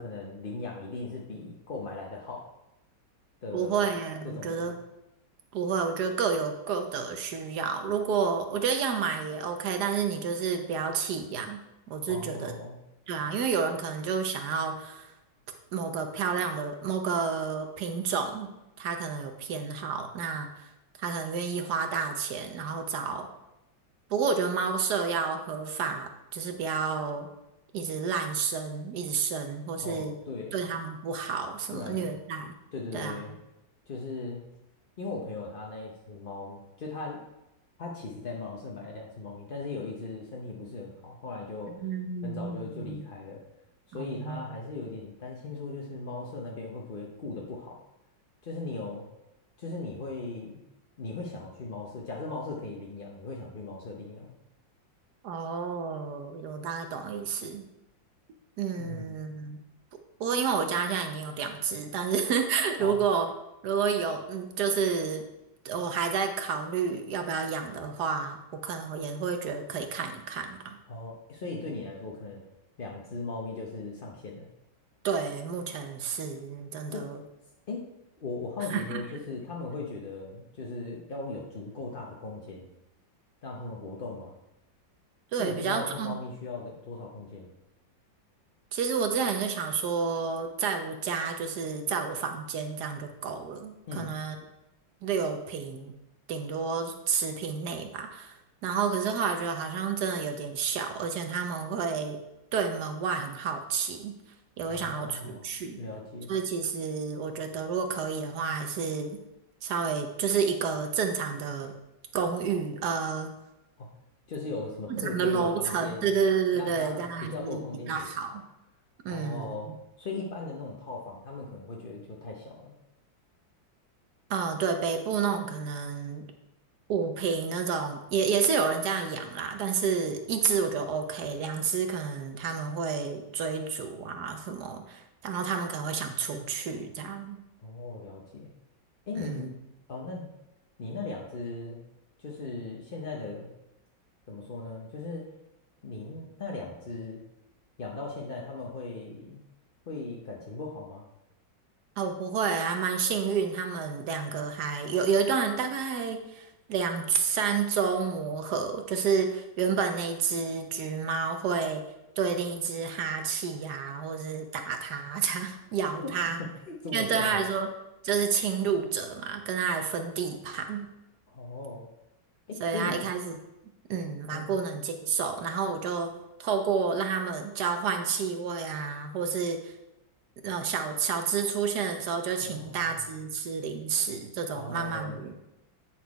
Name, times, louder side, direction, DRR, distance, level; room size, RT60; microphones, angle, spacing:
voice 1, 0.0-2.5 3.4-3.8 4.2-4.7 12.1-12.8 29.8-30.6 31.7-32.1 32.7-33.4 33.9-34.5 35.0-37.2 37.8-41.7 42.2-43.4 43.9-47.8 48.4-49.1 49.6-50.6 51.0-54.4 58.8-59.1 62.8-63.0 70.9-72.4 72.8-74.5 76.9-77.1 77.7-77.9 78.2-82.7 83.4-84.3 85.4-87.5 93.9-94.1 104.7-105.5 105.8-106.3 113.8-113.9 114.3-116.1 116.5-118.1 119.1-122.7 137.6-138.5 139.1-139.5 139.9-140.3 140.8-141.8 142.2-143.5 144.3-145.3 145.8-147.2 147.8-149.4 149.9-151.1 166.2-167.4 171.3-171.9 172.5-173.0 174.3-174.5 182.4-183.0 184.5-185.3, left 3 dB, 50° left, -1 dB, 0.6 m, -38 dB
voice 2, 3.5-4.7 5.5-11.6 11.9-12.5 13.1-15.1 15.7-18.5 18.8-20.7 21.0-23.3 24.1-27.3 27.7-30.1 30.5-32.5 32.9-33.4 41.7-43.0 43.9-44.4 55.2-57.6 58.6-59.6 60.2-63.3 63.6-65.2 65.6-70.8 75.0-77.2 78.7-79.0 85.3-86.2 88.7-94.4 95.0-95.9 96.3-102.2 102.5-104.1 104.6-105.8 106.3-109.2 109.6-111.7 112.1-113.3 114.9-118.4 119.0-119.7 124.3-126.2 126.9-137.4 139.1-139.5 152.0-161.8 162.2-166.4 166.9-167.7 168.0-170.9 172.6-173.4 173.9-176.1 176.4-179.7 180.4-185.3, right 6 dB, 65° right, 6 dB, 1.3 m, -30 dB
9.0 x 4.2 x 4.6 m, 0.91 s
omnidirectional pair, 2.1 m